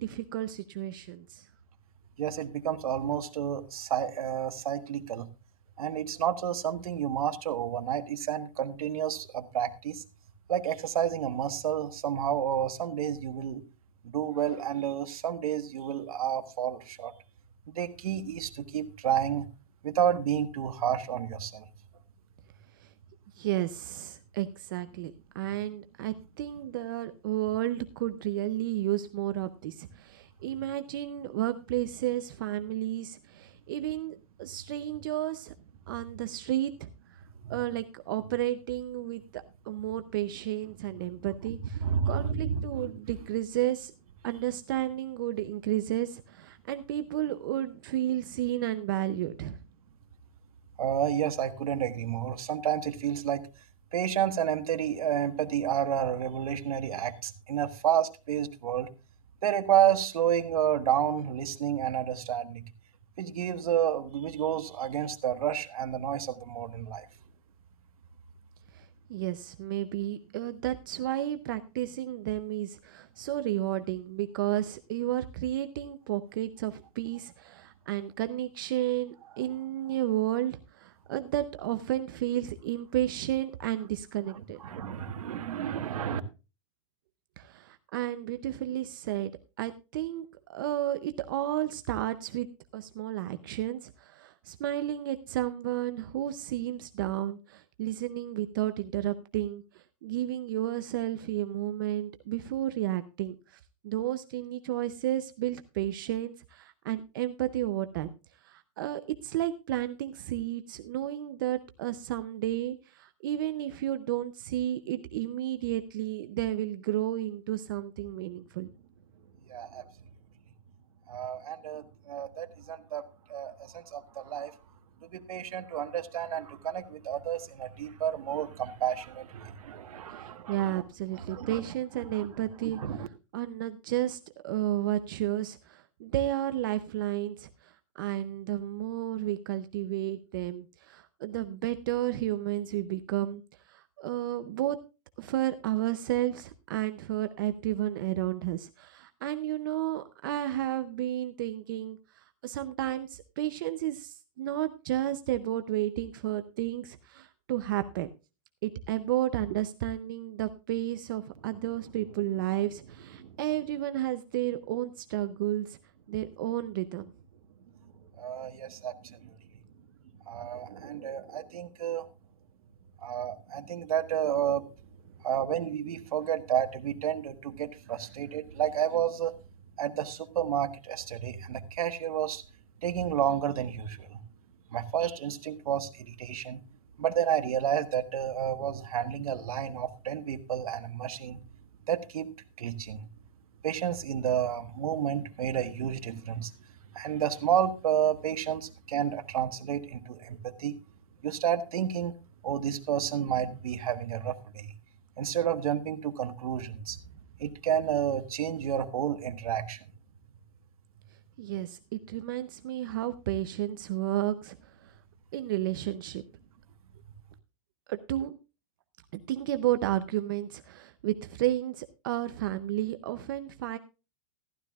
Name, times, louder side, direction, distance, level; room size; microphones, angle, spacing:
voice 1, 0.0-1.5 22.8-22.9 23.4-35.5 35.9-36.9 37.5-43.9 44.2-49.6 68.7-84.6 87.4-89.3 89.6-92.5 92.7-108.1 108.4-118.7 130.1-132.8 133.3-143.4 143.7-144.8 145.2-158.1 158.6-165.8 166.1-167.1 211.4-214.9 215.3-216.2 217.9-218.4 219.1-223.8, right 14 dB, 35° right, 0.5 m, -32 dB
voice 2, 2.2-5.3 5.8-10.0 10.5-13.6 14.0-17.1 17.7-19.5 19.8-21.7 37.4-37.6 41.8-42.9 50.8-53.4 53.9-58.9 59.4-62.6 63.2-67.1 84.6-86.2 119.5-119.8 121.1-123.0 123.3-124.5 125.0-130.8 131.2-131.6 132.1-132.3 132.6-133.1 163.2-163.3 168.2-169.2 170.3-172.1 173.0-174.7 175.2-179.3 179.8-182.4 182.8-184.2 184.7-186.6 187.0-191.4 191.9-192.3 192.6-193.1 193.6-196.5 196.9-200.8 201.2-202.1 202.4-204.7 205.2-207.0 207.4-209.8, right 10 dB, 85° right, 1.4 m, -30 dB
15.0 x 12.0 x 2.3 m
supercardioid pair, 180°, 18 cm